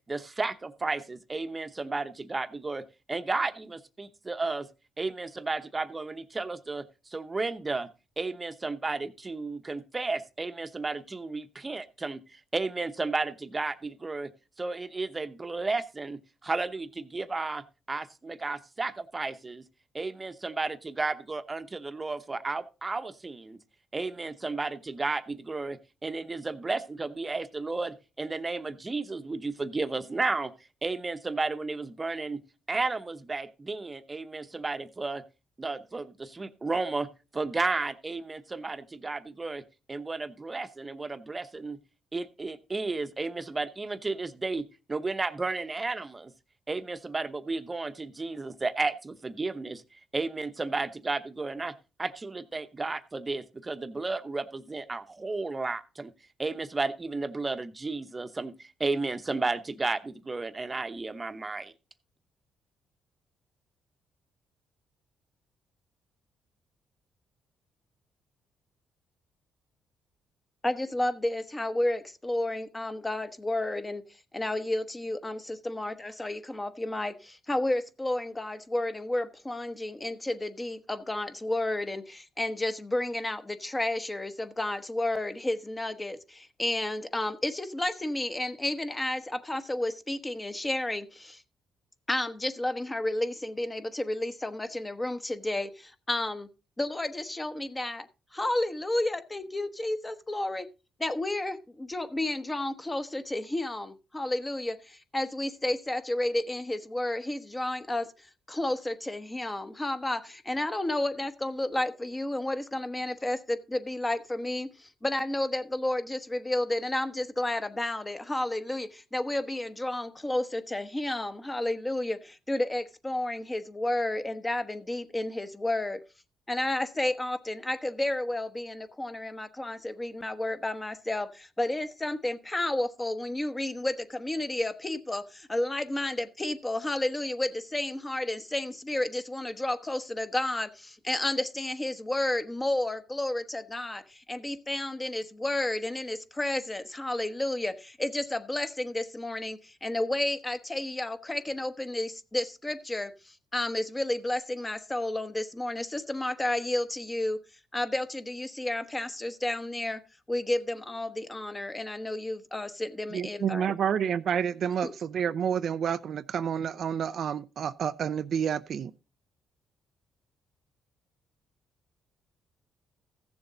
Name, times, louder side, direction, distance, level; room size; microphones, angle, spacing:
voice 1, 0.1-4.7 5.0-7.9 8.2-14.3 14.6-19.6 19.9-23.6 23.9-30.5 30.8-32.4 32.7-35.2 35.6-37.1 37.3-39.6 39.9-41.8 42.1-46.3 46.7-56.1 56.4-61.7, right 3 dB, 25° right, 0.9 m, -33 dB
voice 2, 70.6-74.0 74.3-91.4 92.1-96.5 96.8-98.0 98.3-100.7 101.0-108.1 108.5-126.0 126.5-157.4 157.7-160.0 160.3-163.8 164.8-164.9, left 1 dB, 15° left, 1.0 m, -31 dB
voice 3, 163.1-168.9, right 8 dB, 60° right, 0.4 m, -29 dB
15.0 x 7.1 x 3.9 m
cardioid pair, 90°, 0 cm